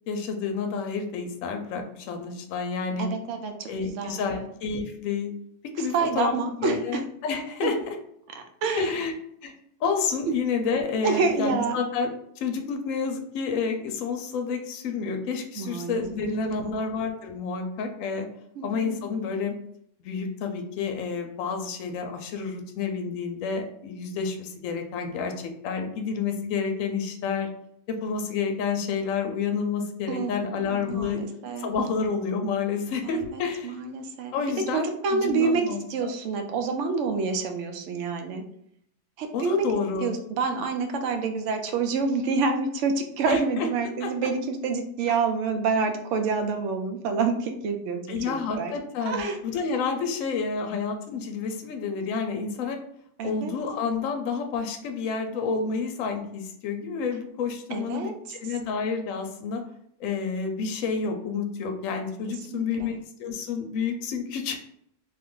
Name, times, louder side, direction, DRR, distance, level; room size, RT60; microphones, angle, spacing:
voice 1, 0.1-3.1 3.7-5.3 5.6-7.9 8.8-9.1 9.4-9.5 9.8-18.3 18.6-19.6 20.0-27.5 27.9-31.2 31.6-33.8 34.3-36.1 39.3-40.2 43.3-43.7 44.0-44.1 45.1-45.2 48.1-52.8 53.2-59.6 60.0-64.6, left 5 dB, 70° left, 5 dB, 0.9 m, -29 dB
voice 2, 3.0-3.7 4.0-4.2 5.9-7.0 7.6-7.7 8.6-8.9 10.3-10.4 11.0-11.8 15.6-16.3 16.7-16.8 18.6-19.0 30.1-31.7 33.3-34.3 34.7-38.4 39.2-39.7 40.0-48.7 49.1-49.4 53.2-53.5 57.7-58.1 62.5-62.9, right 4 dB, 65° right, 6 dB, 0.7 m, -27 dB
2.6 x 2.4 x 3.6 m, 0.70 s
omnidirectional pair, 1.6 m